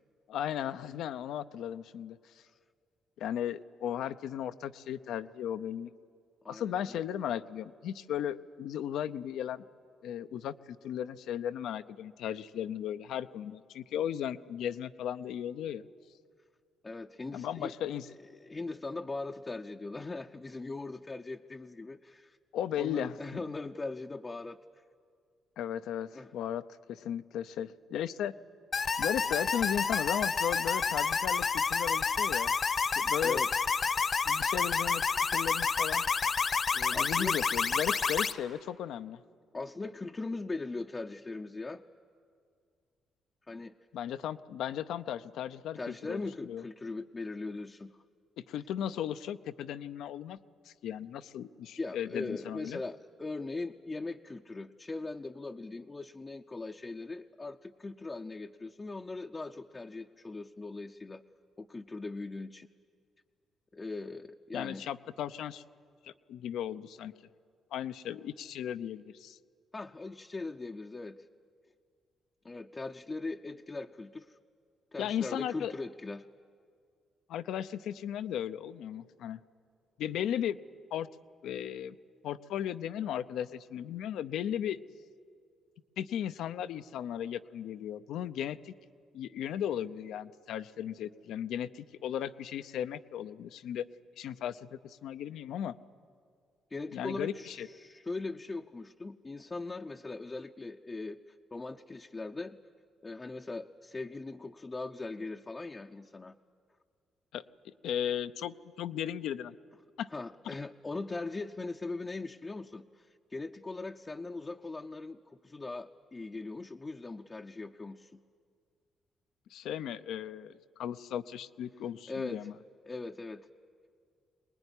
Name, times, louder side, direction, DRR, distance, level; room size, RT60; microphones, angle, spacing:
voice 1, 0.3-2.2 3.2-5.9 6.5-9.6 10.0-15.8 17.3-18.0 22.5-23.4 25.6-26.6 26.9-28.3 29.0-32.6 33.0-33.4 34.2-35.0 35.3-36.1 36.7-39.2 43.9-46.6 48.4-50.4 50.7-52.8 64.5-65.6 66.0-67.1 67.7-69.4 75.0-75.7 77.3-79.4 80.0-80.6 80.9-81.1 81.4-82.0 82.2-84.8 86.0-88.7 89.1-93.8 94.2-95.8 96.9-97.7 107.3-109.6 110.0-110.1 119.5-120.5 120.8-122.5, left 10 dB, 80° left, 11 dB, 0.7 m, -36 dB
voice 2, 6.4-7.1 16.8-17.7 18.3-22.4 22.8-24.6 26.1-26.3 33.2-33.5 36.9-37.4 39.5-41.8 43.5-43.7 45.8-47.9 51.8-61.2 61.6-62.7 63.7-64.8 69.7-71.2 72.4-74.4 74.9-76.2 96.7-101.2 101.5-102.6 103.0-106.3 110.1-118.1 122.1-122.5 122.8-123.5, left 3 dB, 25° left, 3 dB, 0.6 m, -40 dB
sound 1, 28.7-38.3, left 5 dB, 45° left, 1.0 m, -29 dB
23.5 x 20.0 x 9.9 m, 2.2 s
cardioid pair, 90°, 0 cm